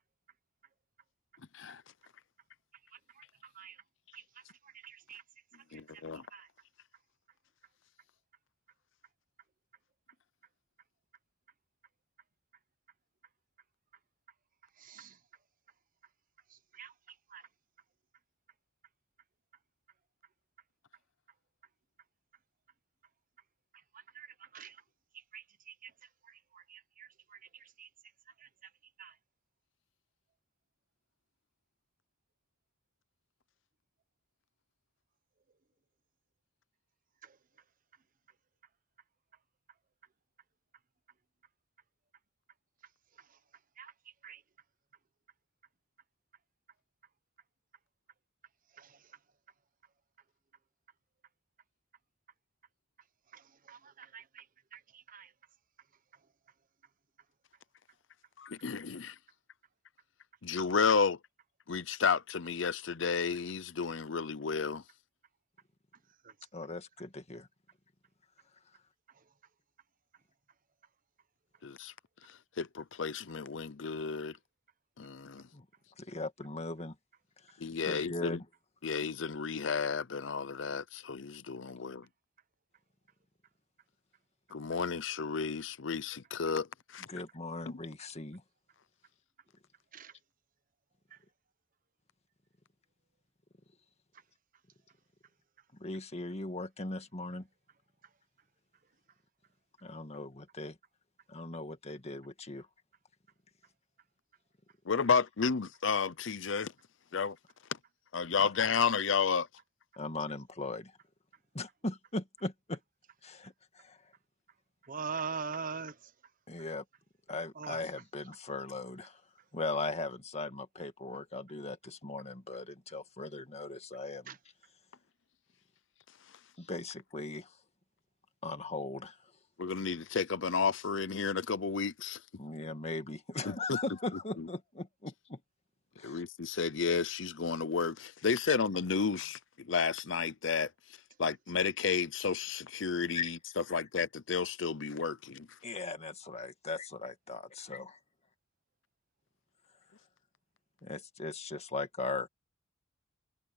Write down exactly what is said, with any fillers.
Yeah. Jarrell reached out to me yesterday. He's doing really well. Oh, that's good to hear. His hip replacement went good. Mm. Is he up and moving? Yeah, Pretty he's good. in, yeah, he's in rehab and all of that, so he's doing well. Good morning, Sharice, Reese Cook. Good morning, Reese. Reese, are you working this morning? I don't know what they, I don't know what they did with you. What about you, uh, T J? Y'all, are y'all down or y'all up? I'm unemployed. What? Yep, I oh. I have been furloughed. Well, I haven't signed my paperwork. I'll do that this morning, but until further notice, I am basically on hold. We're gonna need to take up an offer in here in a couple weeks. Yeah, maybe. Reese said yes, she's going to work. They said on the news last night that like Medicaid, Social Security, stuff like that, that they'll still be working. Yeah, that's what I that's what I thought. So it's it's just like our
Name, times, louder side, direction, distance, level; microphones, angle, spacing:
voice 1, 4.6-5.2 5.7-6.0 6.3-6.5 14.8-15.2 16.7-16.9 17.3-17.5 23.9-24.8 25.3-25.9 26.2-27.9 28.4-28.5 29.0-29.1 37.2-37.4 43.8-43.9 44.2-44.4 48.8-49.0 53.3-54.4 54.7-55.3 66.2-66.3 89.9-90.1 91.1-91.2 114.8-116.1 117.6-117.8 124.3-124.4, right 5 dB, 45° right, 1.1 m, -44 dB
voice 2, 5.7-6.2 58.4-59.2 60.4-61.2 61.7-64.8 71.6-71.9 72.3-74.4 75.0-75.4 77.6-78.4 78.8-82.0 84.5-87.1 104.9-106.7 107.1-107.4 108.1-109.5 129.6-132.2 133.4-133.8 134.4-134.5 136.0-140.7 141.2-145.5, left 5 dB, 75° left, 0.7 m, -32 dB
voice 3, 66.5-67.5 75.5-75.7 76.0-77.0 77.5-78.5 87.1-88.4 95.8-97.5 99.8-100.8 101.3-102.7 108.4-108.5 110.0-111.0 111.5-112.8 113.2-114.0 116.5-116.8 117.3-119.2 119.5-124.4 126.6-127.6 128.4-129.2 132.4-135.4 136.0-136.2 138.5-138.6 143.1-143.3 145.6-147.9 150.8-152.3, left 3 dB, 35° left, 1.9 m, -39 dB
head